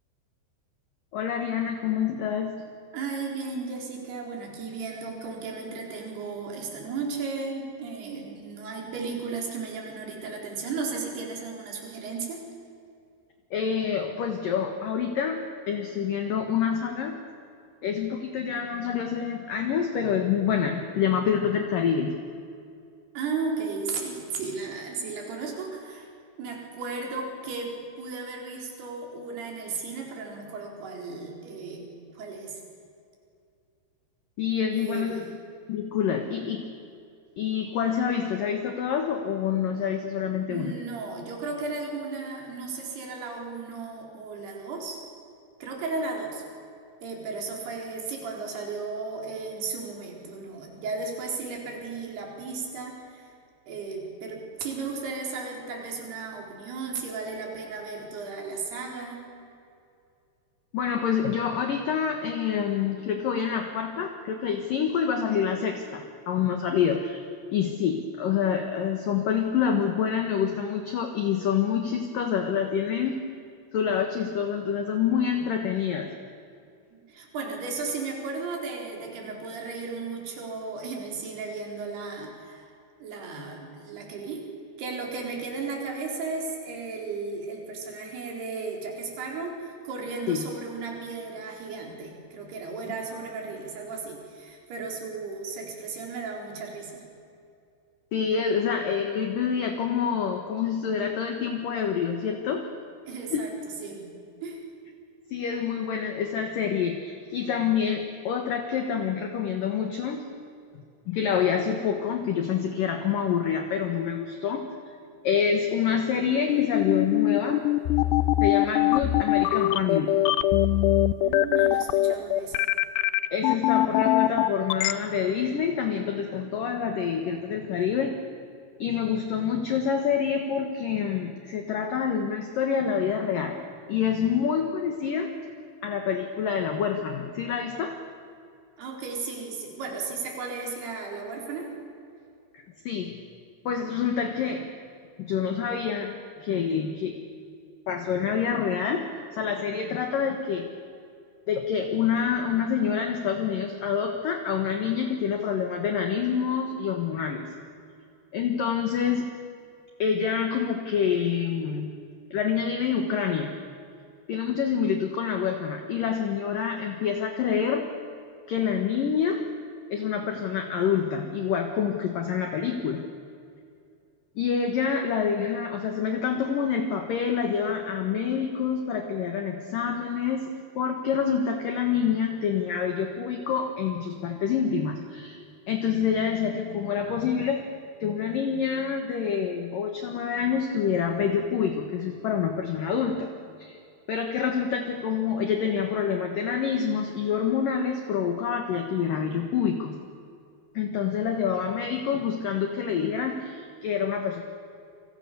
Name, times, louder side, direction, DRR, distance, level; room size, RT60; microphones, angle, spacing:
voice 1, 1.1-2.6 13.5-17.2 17.8-22.1 34.4-35.3 35.7-36.7 37.4-40.7 60.7-67.3 67.5-73.2 73.7-76.1 90.3-90.4 98.1-102.7 103.3-103.4 105.3-110.2 111.1-114.7 115.2-117.6 118.4-120.1 123.3-128.2 128.8-133.6 133.9-135.3 135.8-137.9 142.5-143.2 143.6-144.7 145.2-146.1 146.4-147.2 147.9-150.7 151.5-157.5 158.3-159.3 160.0-161.9 162.3-163.5 164.3-167.9 168.5-169.5 169.9-173.0 174.4-185.4 185.7-187.7 188.0-193.3 193.6-193.8 194.1-200.0 200.7-204.4, left 7 dB, 60° left, 4 dB, 2.6 m, -27 dB
voice 2, 2.9-12.4 23.1-26.1 26.4-31.8 32.1-32.6 34.8-35.2 40.5-45.0 45.6-46.4 47.0-53.3 53.7-59.3 76.9-82.7 83.0-84.4 84.8-97.1 103.1-103.5 103.8-104.1 104.4-104.6 121.2-122.7 138.8-141.7, right 4 dB, 55° right, 0 dB, 6.2 m, -35 dB
sound 1, 116.5-124.9, left 15 dB, 80° left, 2.6 m, -22 dB
29.0 x 26.5 x 7.0 m, 2.4 s
omnidirectional pair, 5.5 m